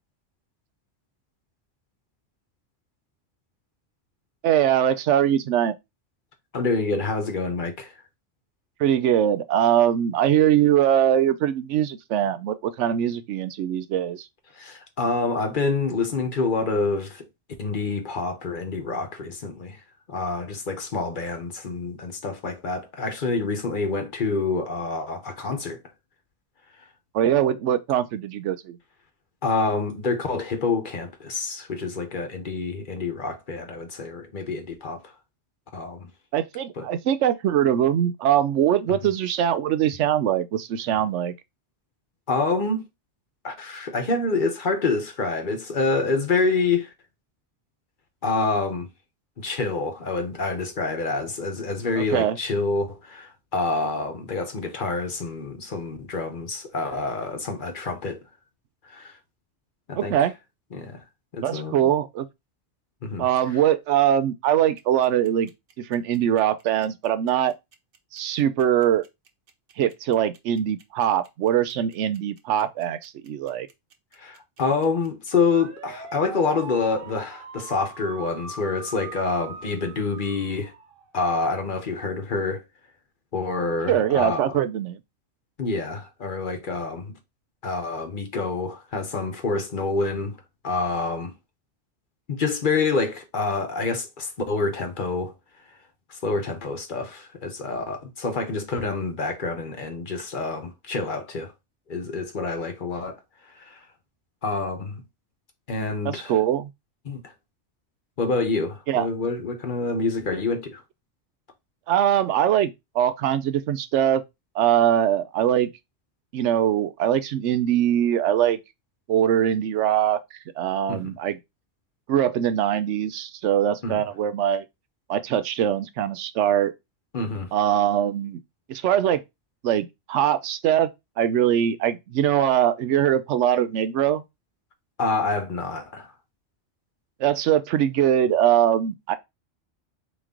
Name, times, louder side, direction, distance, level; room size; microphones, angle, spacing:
voice 1, 4.4-5.7 8.8-14.2 27.1-28.8 36.3-41.3 52.0-52.4 60.0-60.3 61.4-62.3 63.2-65.5 65.8-67.5 68.1-69.0 69.8-73.7 83.9-85.0 106.0-106.7 108.9-109.1 111.9-114.2 114.5-115.7 116.3-118.6 119.1-120.2 120.6-121.4 122.1-124.6 125.1-126.7 127.5-128.4 128.7-129.2 129.6-130.9 131.2-134.2 137.2-139.2, right 10 dB, 90° right, 0.9 m, -22 dB
voice 2, 6.5-8.0 14.5-17.3 17.6-19.8 20.1-25.8 29.4-35.1 35.7-36.1 36.8-36.9 38.9-39.1 42.3-42.8 43.4-46.9 48.2-48.9 49.4-58.2 58.9-59.2 59.9-60.2 60.7-61.0 61.3-61.8 63.0-63.6 74.2-80.7 81.1-82.6 83.3-84.6 85.6-87.1 87.6-90.4 90.6-91.3 92.3-95.3 96.1-101.5 101.9-103.2 103.5-103.8 104.4-105.0 105.7-106.3 107.0-107.2 108.2-110.8 120.9-121.1 123.8-124.1 127.1-127.5 135.0-136.1, left 3 dB, 50° left, 1.0 m, -27 dB
sound 1, 64.8-81.2, right 5 dB, 55° right, 0.9 m, -42 dB
4.0 x 3.2 x 3.5 m
omnidirectional pair, 1.2 m